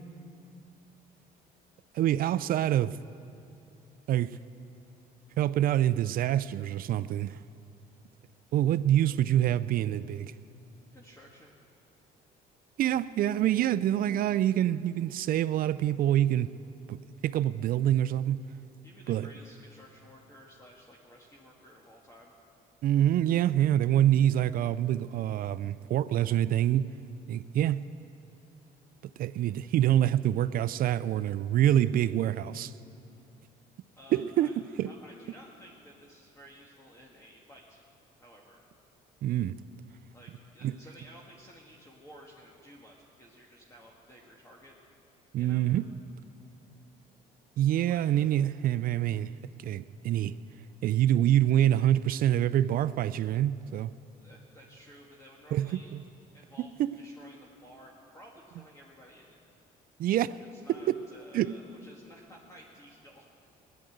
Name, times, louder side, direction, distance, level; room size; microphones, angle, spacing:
voice 1, 1.9-3.0 4.1-4.4 5.4-7.4 8.5-10.3 12.8-16.5 16.9-17.0 17.2-18.5 19.1-19.3 22.8-26.9 27.3-27.8 29.2-32.7 34.1-34.5 34.8-34.9 39.2-39.6 40.6-40.8 45.3-45.9 47.6-49.3 49.6-50.4 50.8-53.9 55.5-56.0 56.6-56.9 60.0-60.3 60.9-61.0 61.3-61.5, right 12 dB, 60° right, 0.4 m, -26 dB
voice 2, 10.9-11.5 18.8-22.3 34.0-34.6 34.8-37.8 38.2-38.6 40.1-44.8 45.4-45.7 47.8-48.0 54.2-56.0 56.3-59.4 60.3-63.5, equal, 15° left, 1.6 m, -54 dB
17.0 x 10.5 x 7.8 m
cardioid pair, 110°, 17 cm